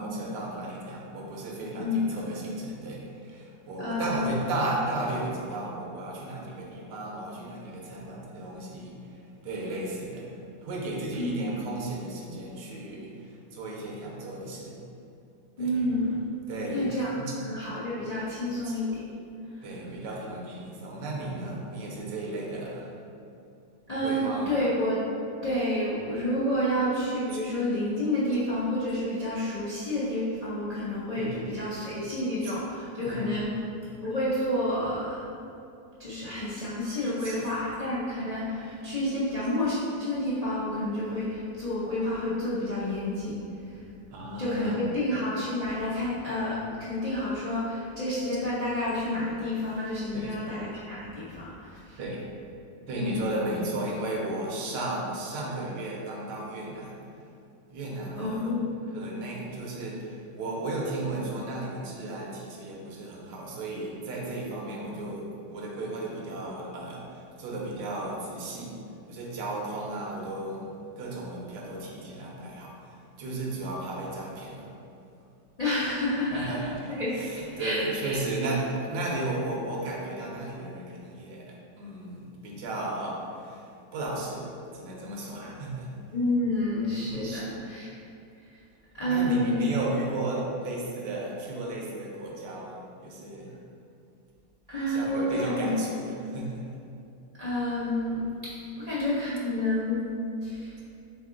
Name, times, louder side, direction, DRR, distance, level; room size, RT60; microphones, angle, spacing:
voice 1, 0.0-9.2 9.4-14.8 15.6-15.8 16.5-17.3 18.7-18.8 19.6-22.9 24.0-24.5 27.3-27.4 31.2-31.4 33.1-33.4 37.2-37.4 44.1-44.9 50.1-50.4 52.0-52.2 52.9-57.0 57.7-58.5 58.9-68.7 69.1-74.7 76.3-83.6 83.9-85.9 87.0-87.4 89.0-93.5 94.9-96.6, right 2 dB, 85° right, -2 dB, 1.3 m, -34 dB
voice 2, 1.8-2.1 3.8-4.3 11.1-11.4 15.6-16.2 16.7-17.1 17.4-19.0 19.6-19.7 23.9-25.0 25.4-33.5 34.0-35.1 36.0-43.4 44.4-52.0 53.0-53.2 58.1-58.7 75.6-76.5 76.9-77.1 77.6-78.2 86.1-88.0 88.9-89.7 94.7-95.9 97.4-98.2 98.8-100.0 100.4-100.8, left 1 dB, 55° left, -9 dB, 0.4 m, -29 dB
3.7 x 3.3 x 3.7 m, 2.6 s
omnidirectional pair, 1.8 m